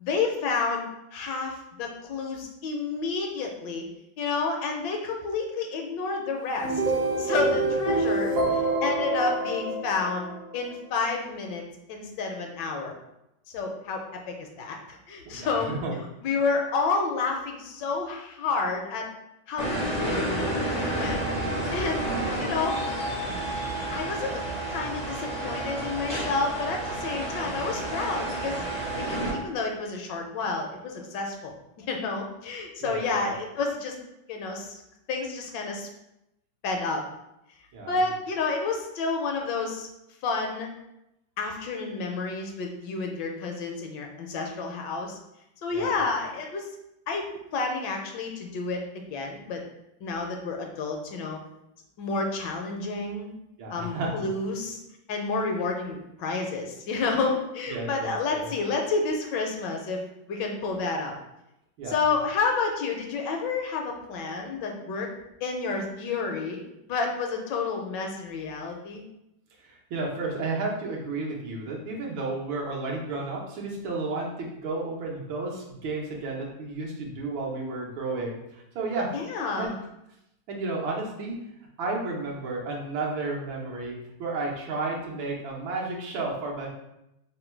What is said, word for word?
They found half the clues immediately, you know, and they completely ignored the rest. So the treasure ended up being found in five minutes instead of an hour. So, how epic is that? So, we were all laughing so hard at how quickly it went. And, you know, I was kind of disappointed in myself, but at the same time, I was proud because even, even though it was a short while, it was successful, you know. So yeah, it was just you know s- things just kind of sped up, Yeah. but you know it was still one of those fun afternoon memories with you and your cousins in your ancestral house. So Yeah. yeah, it was. I'm planning actually to do it again, but now that we're adults, you know, s- more challenging um, Yeah. clues and more rewarding prizes, you know. Yes, But uh, that's let's true. see, let's see this Christmas if we can pull that up. Yeah. So, how about you? Did you ever have a plan that worked in your theory, but was a total mess in reality? You know, first, I have to agree with you that even though we're already grown ups, we still want to go over those games again that we used to do while we were growing. So, yeah. And, Yeah. and you know, honestly, I remember another memory where I tried to make a magic show for my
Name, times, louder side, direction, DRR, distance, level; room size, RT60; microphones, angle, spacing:
voice 1, 0.0-0.8 1.1-3.8 4.2-6.8 7.2-12.9 13.5-15.7 16.2-19.1 19.5-19.7 20.0-21.2 21.7-22.1 22.4-22.8 23.2-23.3 23.9-24.4 24.7-28.6 29.0-34.0 34.3-34.8 35.1-35.9 36.6-37.0 37.9-39.9 40.2-40.7 41.4-45.2 45.6-46.7 47.1-49.6 50.0-51.4 52.0-53.3 53.7-54.8 55.1-60.0 60.3-61.1 61.9-65.1 65.4-69.0 79.1-79.8, left 4 dB, 75° left, 2 dB, 1.2 m, -30 dB
sound 1, 6.4-10.7, right 2 dB, 60° right, 0.9 m, -27 dB
voice 2, 7.3-7.8 15.3-16.0 32.8-33.3 37.7-38.0 45.7-46.0 53.6-54.3 57.7-58.5 61.8-62.0 69.6-79.1 79.6-79.7 80.5-81.4 81.8-83.9 84.2-86.7, right 3 dB, 85° right, -2 dB, 1.6 m, -32 dB
sound 2, 19.6-29.3, right 1 dB, 35° left, 0.5 m, -30 dB
3.8 x 2.2 x 4.3 m, 0.86 s
omnidirectional pair, 2.1 m